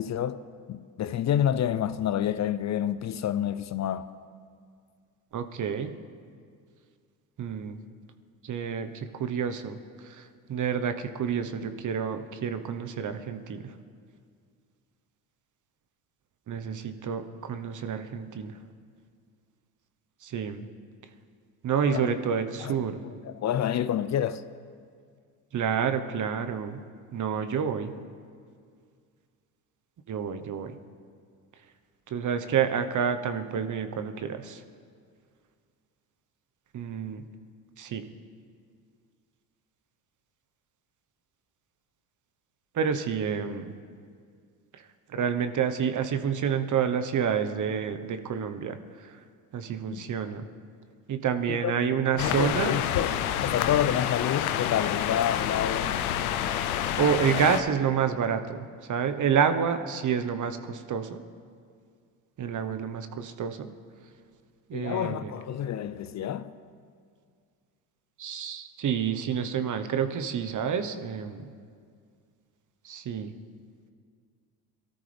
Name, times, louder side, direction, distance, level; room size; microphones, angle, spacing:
voice 1, 0.0-4.1 21.8-22.2 22.6-22.8 23.0-24.4 49.9-50.0 51.5-53.1 53.4-56.0 64.7-66.6, left 10 dB, 40° left, 0.6 m, -29 dB
voice 2, 5.3-5.9 7.4-7.8 8.4-13.7 16.5-18.6 20.2-20.7 21.6-23.0 25.5-26.8 27.1-27.9 30.1-30.8 32.1-34.6 36.7-37.2 37.8-38.1 42.7-43.7 44.7-44.8 45.1-49.1 49.5-50.5 51.1-52.7 57.0-61.2 62.4-63.7 64.7-65.3 68.2-71.5 72.8-73.3, right 7 dB, 45° right, 1.2 m, -29 dB
sound 1, 52.2-57.6, left 10 dB, 85° left, 0.8 m, -28 dB
22.5 x 13.5 x 3.5 m
hypercardioid pair, 65°, 42 cm